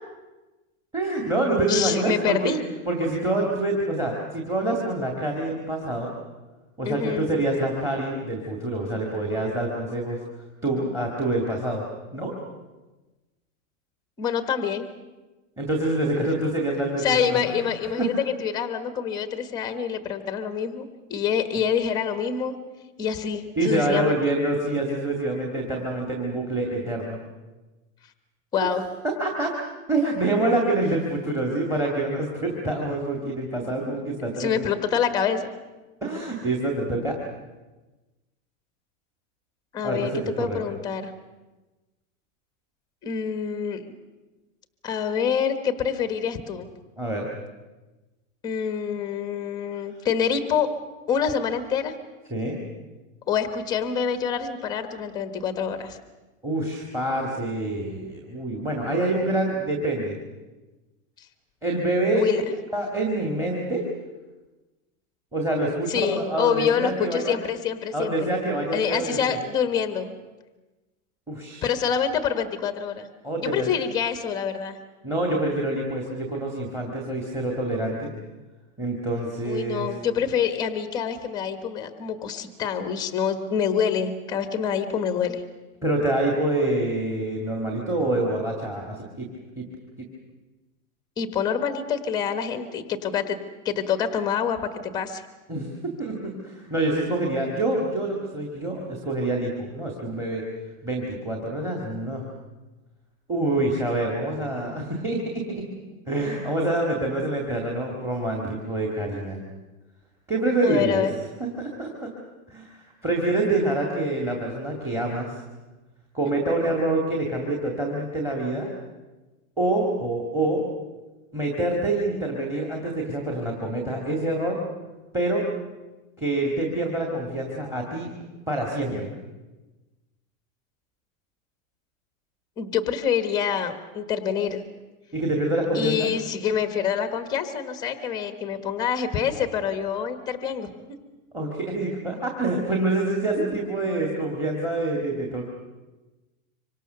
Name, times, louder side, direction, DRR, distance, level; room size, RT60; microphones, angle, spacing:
voice 1, 0.9-2.5 2.9-6.1 6.8-10.2 10.6-11.8 12.1-12.3 15.6-17.7 18.0-18.1 23.6-27.2 29.0-29.5 29.9-34.7 36.0-37.1 39.8-40.6 47.0-47.3 52.3-52.6 56.4-60.2 61.6-62.2 62.7-63.9 65.3-67.4 67.9-69.4 71.3-71.6 73.2-73.7 75.0-78.1 78.8-79.9 85.8-89.3 89.6-89.7 95.5-95.7 96.0-100.4 100.8-102.3 103.3-105.7 106.1-109.4 110.3-111.0 111.4-112.1 112.5-112.7 113.0-115.3 116.1-118.7 119.6-120.6 121.3-124.6 125.1-125.4 126.2-128.1 128.5-129.1 135.1-136.1 141.3-145.5, right 2 dB, 5° right, 0 dB, 2.0 m, -26 dB
voice 2, 1.7-2.6 6.8-7.2 14.2-14.9 17.0-22.5 23.0-24.2 28.5-28.8 34.4-35.5 39.7-41.1 43.0-43.9 44.8-46.7 48.4-50.7 51.1-52.0 53.3-56.0 62.1-62.4 65.9-68.3 68.7-70.1 71.6-73.1 73.4-74.8 79.4-85.4 91.2-93.4 93.6-95.2 110.6-111.1 132.6-134.6 135.7-140.7, left 7 dB, 10° left, 9 dB, 1.2 m, -26 dB
25.5 x 25.0 x 6.8 m, 1.1 s
supercardioid pair, 175°, 43 cm